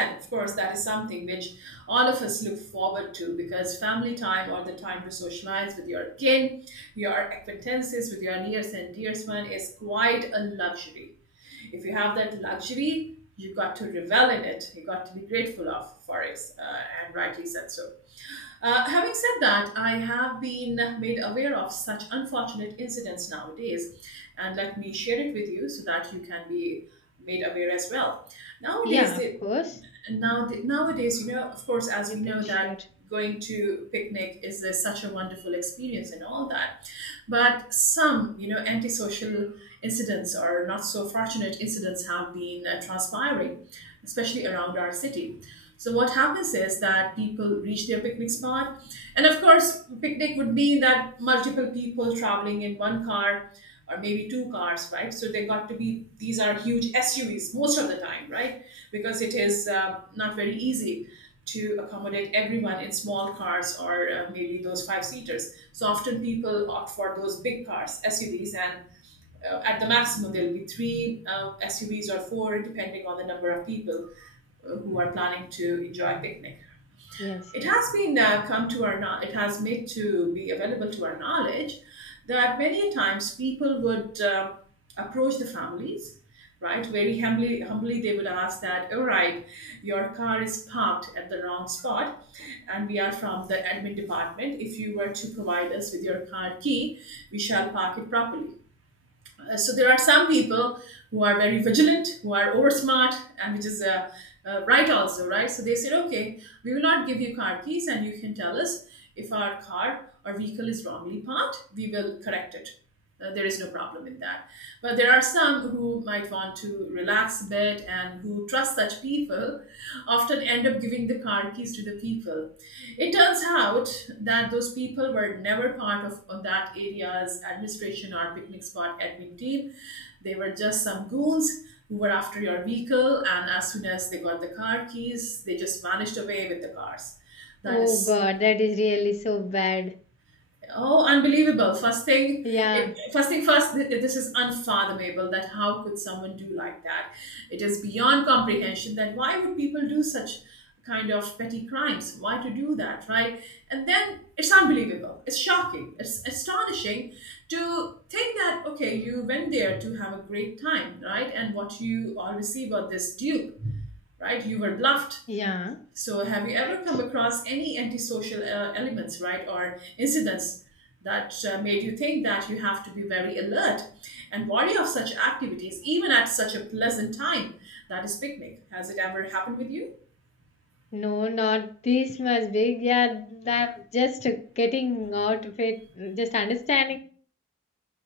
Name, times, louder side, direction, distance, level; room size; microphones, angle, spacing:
voice 1, 0.0-11.1 11.4-13.1 13.4-17.9 18.2-26.8 27.2-29.3 30.0-32.7 33.1-68.8 69.4-74.3 74.6-76.5 77.0-84.5 85.0-86.1 86.4-98.5 99.4-112.6 113.2-131.6 131.9-138.0 140.7-163.8 164.2-165.2 166.0-170.5 171.0-179.9, right 1 dB, 80° right, 0.8 m, -27 dB
voice 2, 28.8-29.7 32.1-32.8 77.2-77.7 137.7-139.9 142.4-142.9 165.3-165.8 166.6-166.8 180.9-187.0, left 3 dB, 35° left, 0.4 m, -26 dB
6.5 x 2.4 x 2.8 m
head